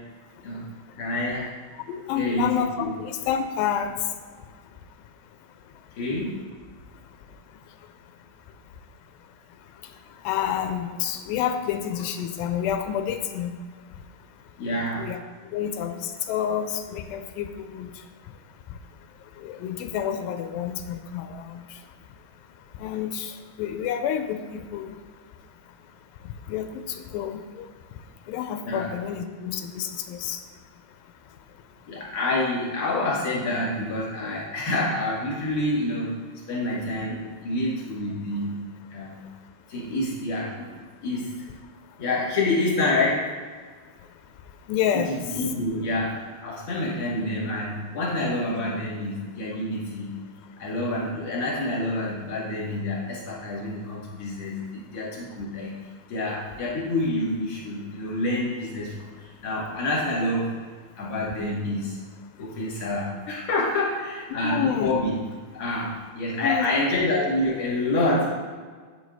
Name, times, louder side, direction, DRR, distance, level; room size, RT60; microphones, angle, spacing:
voice 1, 1.0-1.5 2.1-2.9 6.0-6.4 14.6-15.1 28.6-28.9 31.9-36.2 36.5-38.6 38.9-39.2 39.7-40.7 41.0-41.4 42.0-43.2 44.9-50.1 50.6-55.7 56.1-60.5 61.0-62.0 62.4-65.2 65.5-68.3, left 1 dB, 30° left, -6 dB, 2.4 m, -27 dB
voice 2, 1.9-3.9 10.3-13.5 14.9-15.2 15.5-17.9 19.4-21.6 22.8-24.9 26.5-26.7 27.1-27.7 28.3-30.4 44.7-45.1 64.4-64.9 66.4-66.7, left 9 dB, 90° left, 7 dB, 2.3 m, -29 dB
8.5 x 4.8 x 4.0 m, 1.5 s
omnidirectional pair, 4.0 m